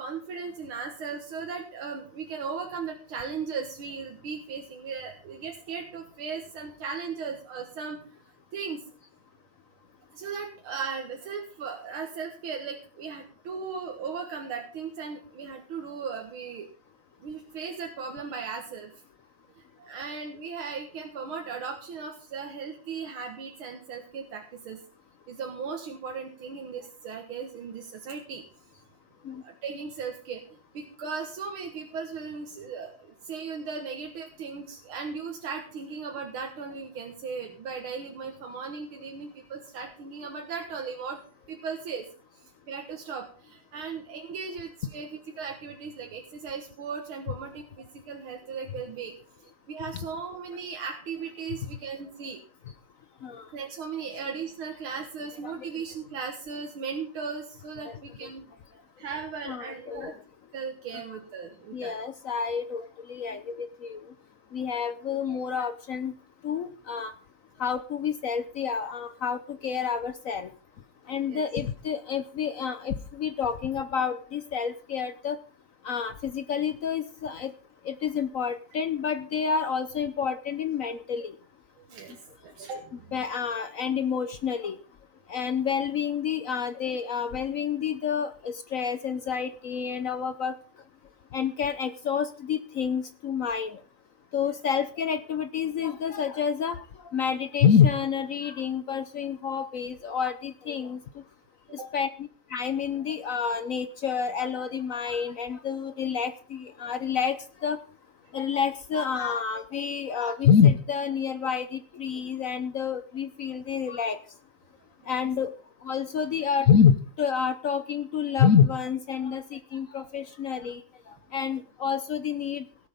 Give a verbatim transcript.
confidence in ourselves so that um, we can overcome the challenges we'll be facing. We, we get scared to face some challenges or some things, so that uh, the self uh, self care, like we had to overcome that things, and we had to do uh, we we face that problem by ourselves. And we, ha- we can promote adoption of the healthy habits and self-care practices is the most important thing in this uh, case in this society. Uh, taking self-care, because so many people will uh, say you the negative things, and you start thinking about that only. We can say by daily, my from morning till evening, people start thinking about that only, what people says. We have to stop and engage with uh, physical activities like exercise, sports, and promoting physical health like well-being. We have so many activities we can see, like so many additional classes, motivation classes, mentors, so that we can have an analytical care with, uh, with us. Yes, I totally agree with you. We have uh, more option to uh, how to be self, uh, uh, how to care ourselves. And the, Yes. if the, if we uh, if we talking about the self care, the uh, physically the is uh, it, it is important, but they are also important in mentally Yes, that's true. ba- uh, and emotionally, and well-being the uh, they uh, well-being the, the stress, anxiety, and our work, and can exhaust the things to mind. So self-care activities is the such as a meditation, a reading, pursuing hobbies, or the things to spend time in the uh, nature allow the mind and to relax the uh, relax the relax uh, we uh, we sit the nearby the trees, and uh, we feel the relax. And also the uh, t- uh, talking to loved ones, and uh, seeking professionally, and also the need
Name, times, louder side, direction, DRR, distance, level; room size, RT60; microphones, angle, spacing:
voice 1, 0.0-8.2 8.5-8.8 10.1-16.7 17.2-18.9 19.6-24.8 25.3-28.4 29.3-30.4 30.7-41.2 41.5-42.1 42.4-52.4 53.5-58.4 59.0-60.1 60.5-61.9 71.3-71.4 81.8-83.2 101.7-101.9, right 5 dB, 85° right, 2 dB, 2.3 m, -37 dB
voice 2, 57.9-58.3 59.5-60.1 61.7-64.0 64.5-66.1 66.4-67.1 67.6-70.5 71.1-75.4 75.8-77.5 77.8-81.4 83.1-84.8 85.3-90.5 91.3-93.8 94.3-96.8 97.1-101.0 101.9-102.1 102.5-107.8 108.3-114.2 115.1-115.5 115.8-120.8 121.3-122.6, left 7 dB, 60° left, 11 dB, 0.9 m, -27 dB
17.5 x 8.0 x 5.3 m, 0.40 s
omnidirectional pair, 2.2 m